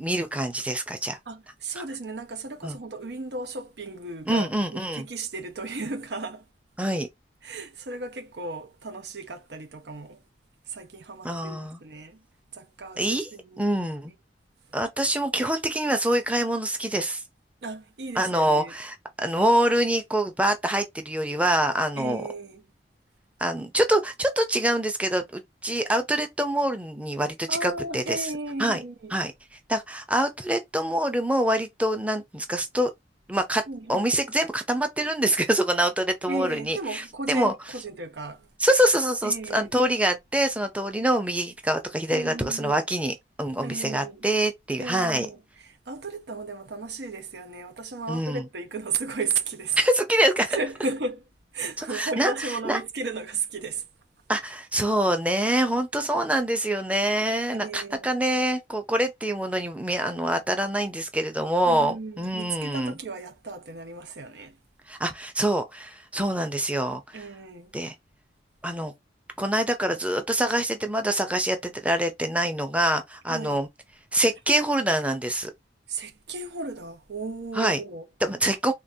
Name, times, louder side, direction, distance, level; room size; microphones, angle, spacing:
voice 1, 0.0-1.2 2.6-2.8 4.3-5.0 6.8-7.1 11.2-11.8 13.0-13.3 13.6-14.1 14.7-17.2 18.2-22.2 23.4-28.3 28.6-28.8 29.1-29.3 29.7-32.9 33.3-33.6 33.9-37.5 38.6-45.3 48.1-48.4 49.8-50.6 51.9-52.3 52.6-52.8 54.3-62.9 64.9-67.2 67.7-67.9 68.6-68.9 69.4-73.7 74.1-75.5 77.5-77.8 78.2-78.7, right 1 dB, 10° right, 0.6 m, -25 dB
voice 2, 1.3-4.5 4.8-6.4 7.4-10.2 10.7-12.2 12.5-13.9 17.6-18.7 21.9-22.6 27.5-29.1 33.7-34.1 36.3-38.5 39.2-39.7 42.1-42.8 43.6-44.3 44.8-45.4 45.6-49.8 50.5-51.2 51.5-53.8 57.5-58.1 61.7-64.6 67.1-67.7 73.3-73.6 75.9-78.0, right 3 dB, 75° right, 0.8 m, -34 dB
3.8 x 3.5 x 2.7 m
head